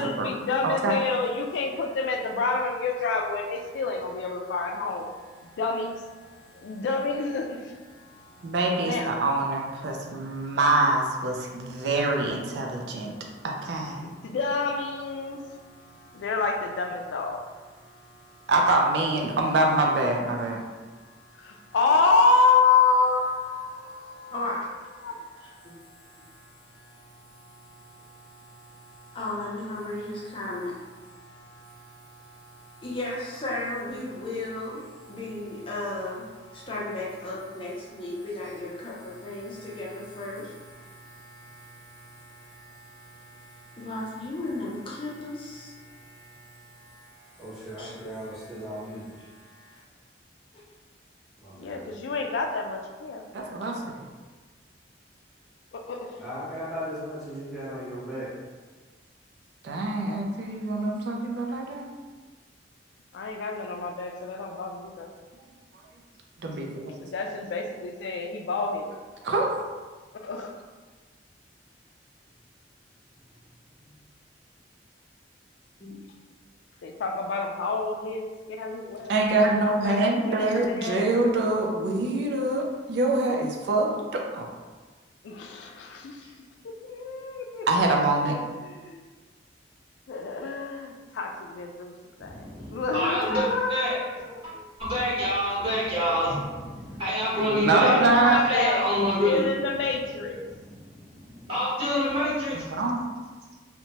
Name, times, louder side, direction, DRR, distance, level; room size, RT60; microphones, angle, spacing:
voice 1, 0.0-5.1 5.6-6.0 6.6-7.6 8.8-9.1 14.0-15.4 16.1-17.4 21.4-24.3 25.0-25.1 51.6-53.3 55.7-56.1 63.1-65.1 67.0-68.8 70.1-70.5 76.8-79.2 79.7-81.0 82.1-82.2 85.2-86.2 86.6-87.9 88.2-89.0 90.1-91.9 92.2-92.4 92.7-94.3 94.5-94.7 97.3-100.4 101.5-101.6, left 4 dB, 80° left, 4 dB, 0.3 m, -28 dB
voice 2, 0.6-1.0 8.4-13.1 13.4-14.1 18.5-20.6 53.3-54.1 59.6-61.9 66.4-66.9 69.2-69.5 79.1-84.4 87.7-88.3 97.4-98.4 102.5-103.1, right 2 dB, 70° right, 0 dB, 0.4 m, -25 dB
voice 3, 4.4-5.6 6.2-6.9 7.4-9.1 9.8-10.6 11.3-14.4 15.0-16.4 17.1-18.5 19.3-19.4 20.5-21.8 24.0-24.3 25.0-25.6 26.1-33.0 34.0-36.8 37.5-49.8 51.4-51.9 56.2-58.4, equal, ahead, -9 dB, 0.8 m, -45 dB
voice 4, 24.3-24.7 25.4-25.5 29.1-30.8 32.8-40.5 43.8-45.7 47.8-48.0 73.8-73.9 75.8-76.3 86.2-86.3, left 2 dB, 30° left, -5 dB, 0.5 m, -35 dB
voice 5, 92.2-94.0 94.8-98.0 98.4-99.4 100.9-102.7, equal, 30° right, -8 dB, 1.0 m, -27 dB
2.7 x 2.1 x 2.9 m, 1.4 s
head